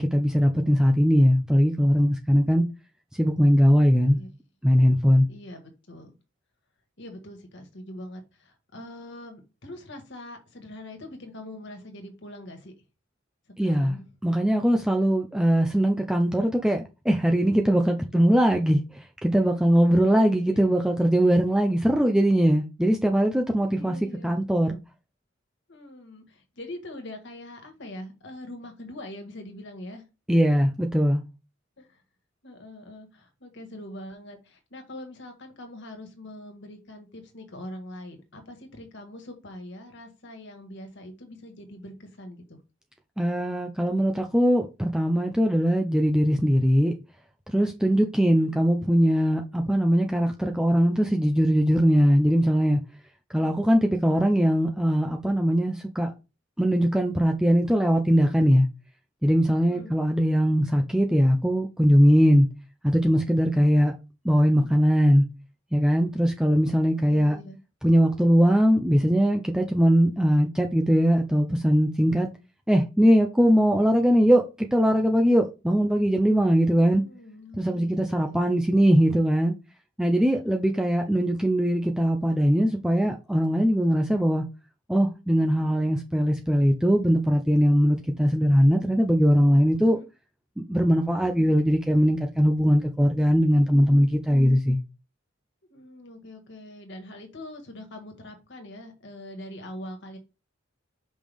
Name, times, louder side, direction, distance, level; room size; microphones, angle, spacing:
voice 1, 0.0-2.7 3.2-4.2 4.6-5.3 13.6-13.9 14.2-16.8 17.0-24.0 24.2-24.8 30.3-31.2 43.2-46.9 47.5-52.8 53.3-56.1 56.6-58.7 59.2-62.5 62.8-63.9 64.2-65.2 65.7-67.4 67.8-72.3 72.7-77.0 77.6-79.5 80.0-84.4 84.9-90.0 90.6-94.8, equal, 5° right, 0.6 m, -21 dB
voice 2, 3.6-4.3 5.3-6.2 7.0-12.7 13.6-14.0 16.4-16.5 20.0-20.8 22.4-22.5 23.7-24.4 25.7-30.0 31.8-32.0 32.4-42.6 48.3-48.6 53.4-54.5 59.7-59.9 66.7-67.6 73.4-73.8 76.7-78.5 89.9-90.1 95.7-100.2, left 1 dB, 65° left, 1.8 m, -43 dB
5.8 x 5.1 x 3.5 m
head